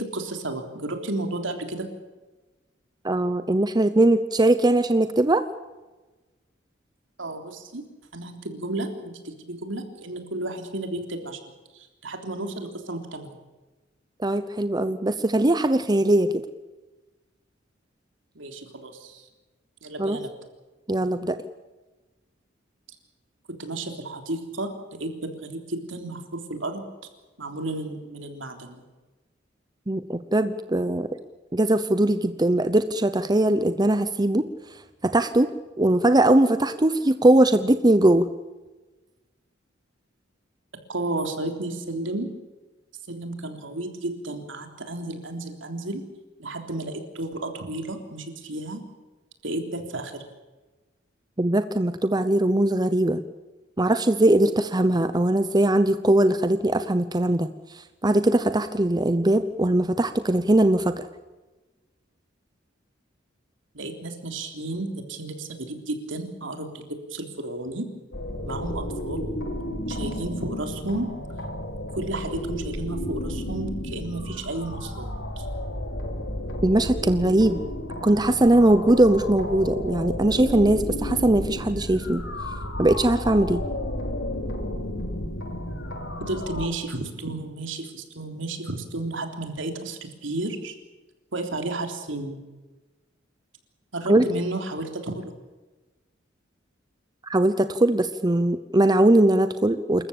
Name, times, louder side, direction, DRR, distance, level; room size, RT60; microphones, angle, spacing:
voice 1, 0.0-1.9 7.2-7.8 8.1-11.4 11.7-13.3 18.4-19.3 19.8-20.3 23.6-26.8 27.4-28.9 40.9-42.3 43.1-46.1 46.4-48.8 49.4-50.2 63.7-67.9 68.5-69.3 69.9-71.1 71.9-75.5 86.2-90.7 91.3-92.4 93.9-95.3, right 2 dB, 80° right, 5 dB, 3.6 m, -32 dB
voice 2, 3.0-5.4 14.2-16.4 20.0-20.2 20.9-21.4 29.9-31.1 31.5-34.5 35.0-35.5 35.8-38.3 51.4-53.2 53.8-57.5 57.7-61.1 76.6-77.6 78.0-82.2 82.8-83.6 94.1-94.3 97.2-100.1, right 1 dB, 20° right, 11 dB, 0.9 m, -20 dB
sound 1, 68.1-86.7, left 1 dB, 75° left, 3.5 m, -32 dB
27.5 x 14.5 x 8.7 m, 1.2 s
head